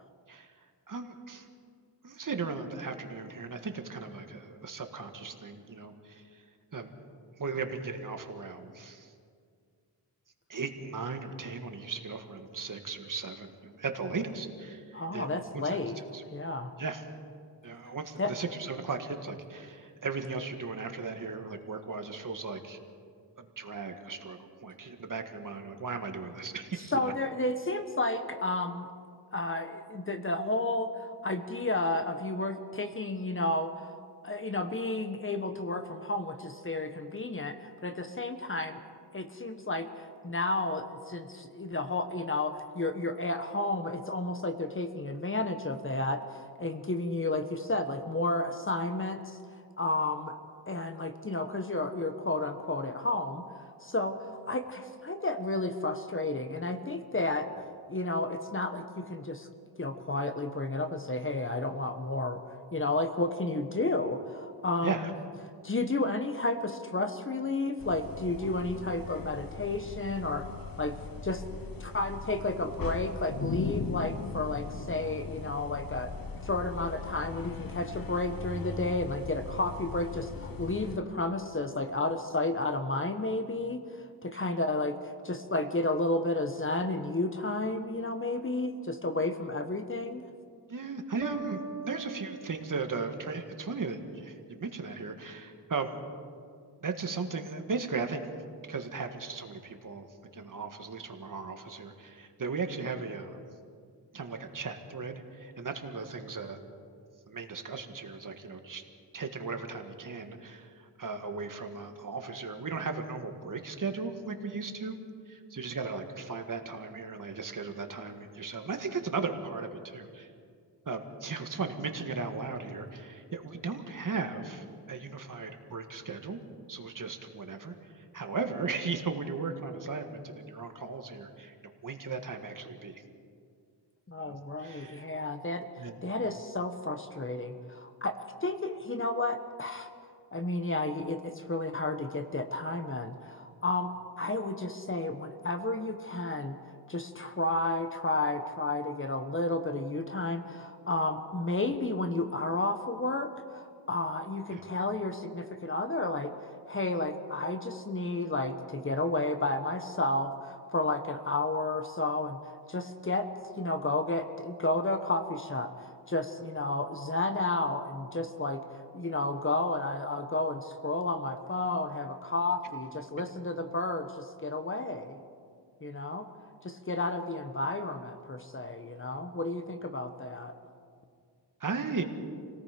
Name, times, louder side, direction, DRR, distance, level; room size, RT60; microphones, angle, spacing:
voice 1, 0.3-1.5 2.0-6.4 6.7-6.9 7.4-9.1 10.5-15.8 16.1-16.2 16.8-17.0 17.6-22.8 23.4-27.1 64.8-65.1 84.3-84.5 90.7-96.0 96.8-98.4 98.7-100.1 100.3-103.4 104.1-106.6 107.3-108.8 109.1-115.0 115.3-120.3 120.9-126.4 126.7-131.5 131.8-133.0 134.3-135.1 135.8-136.0 154.5-154.6 181.6-182.0, right 4 dB, 50° right, 6 dB, 1.8 m, -37 dB
voice 2, 14.9-16.0 16.3-16.7 18.2-18.3 26.9-28.9 29.3-33.9 34.2-38.8 39.1-49.4 49.8-50.4 50.7-53.4 53.8-57.5 57.9-59.5 59.8-65.1 65.6-70.5 70.8-71.0 71.2-71.4 71.8-76.1 76.4-90.2 134.1-138.1 138.4-139.9 140.3-143.9 144.2-146.6 146.9-156.3 156.7-162.4 162.7-163.3 163.6-168.6 168.9-175.2 175.8-176.3 176.6-180.5, left 2 dB, 30° left, 8 dB, 1.2 m, -32 dB
sound 1, 67.8-81.0, left 4 dB, 50° left, 1.3 m, -39 dB
sound 2, 91.2-94.0, right 4 dB, 10° right, 1.6 m, -43 dB
28.5 x 18.0 x 5.2 m, 2.1 s
wide cardioid pair, 110°, 42 cm